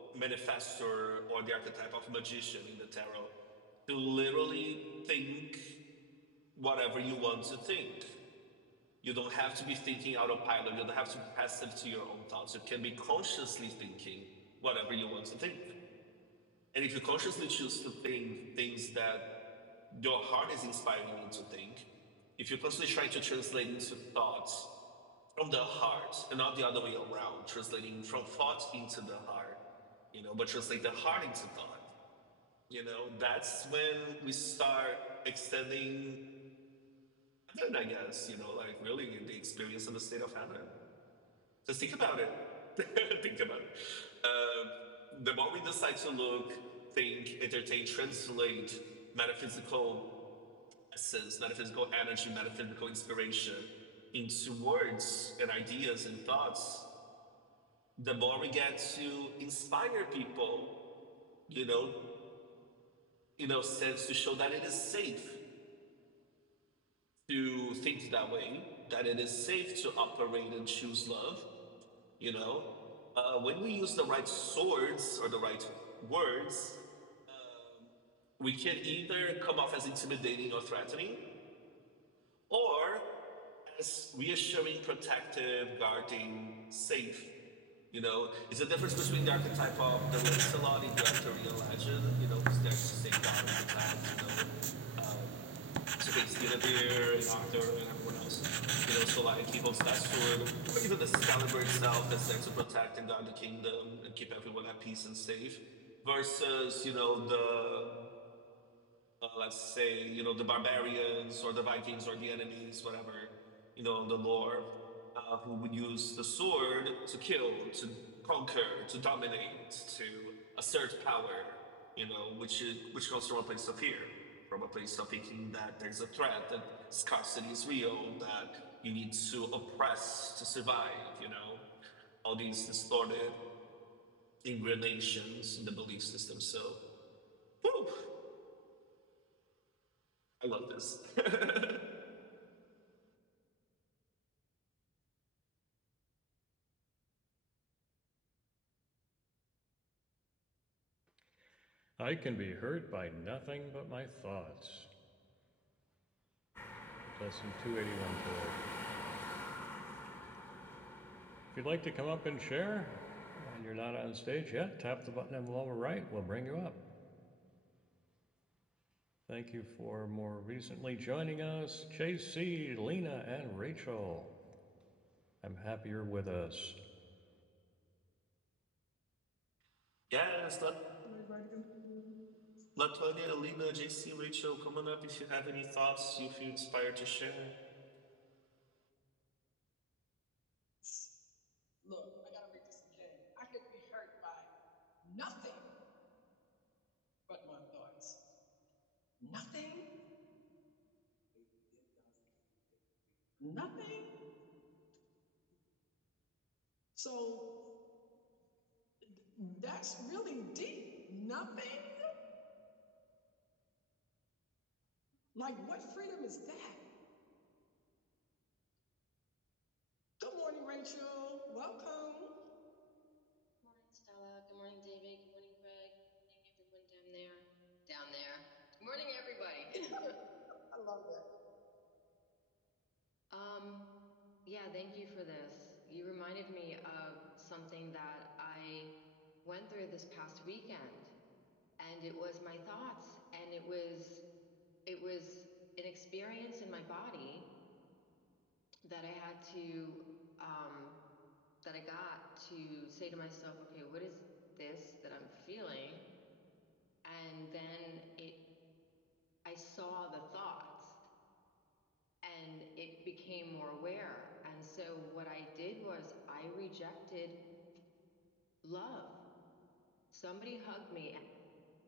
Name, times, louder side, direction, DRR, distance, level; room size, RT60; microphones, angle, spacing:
voice 1, 0.1-3.3 3.9-4.8 5.0-5.8 6.6-8.1 9.0-14.2 14.6-15.6 16.7-19.2 19.9-21.8 22.4-24.7 25.4-29.6 30.1-31.8 32.7-35.0 35.2-36.2 37.5-40.7 41.7-42.4 42.8-44.7 45.1-46.6 46.9-48.8 49.1-50.0 50.9-53.7 54.1-56.8 58.0-60.7 61.5-61.9 63.4-65.4 67.3-71.4 72.2-72.6 73.1-75.7 76.0-76.8 77.3-77.9 78.4-81.2 82.5-83.0 83.7-87.3 87.9-94.5 95.0-95.4 96.0-98.5 98.8-105.6 106.0-108.1 109.2-113.3 113.8-114.6 115.1-118.0 118.2-121.6 122.0-124.1 124.5-126.6 126.9-128.5 128.8-133.4 134.4-136.8 137.6-138.1 140.4-141.8 180.1-180.7 182.8-187.5, right 4 dB, 75° right, 6 dB, 1.5 m, -37 dB
sound 1, 88.8-102.6, right 7 dB, 55° right, 0.4 m, -36 dB
voice 2, 152.0-154.9 157.2-158.6 161.5-163.0 163.3-166.8 169.3-174.3 175.4-176.8, equal, 5° right, 8 dB, 0.7 m, -42 dB
sound 2, 156.6-163.6, left 1 dB, 10° left, 2.0 m, -47 dB
voice 3, 181.0-182.1 190.8-191.1 191.8-194.5 195.0-195.7 197.3-198.2 199.2-199.8 201.3-201.4 201.7-201.8 203.4-204.2 207.0-207.4 209.0-212.1 215.3-216.8 220.2-222.3 229.9-230.0 230.7-231.2, left 3 dB, 80° left, 4 dB, 2.2 m, -47 dB
voice 4, 223.6-225.9 226.3-227.4 227.9-228.4 228.8-230.1 233.3-233.9 234.5-238.9 239.4-241.1 241.8-244.2 244.9-245.4 245.8-247.5 248.8-250.0 250.4-250.9 251.6-254.2 254.6-256.0 257.0-258.4 259.4-260.9 262.2-267.4 268.6-269.1 270.1-271.2, left 3 dB, 50° left, 3 dB, 2.0 m, -49 dB
28.0 x 17.0 x 8.4 m, 2.6 s
head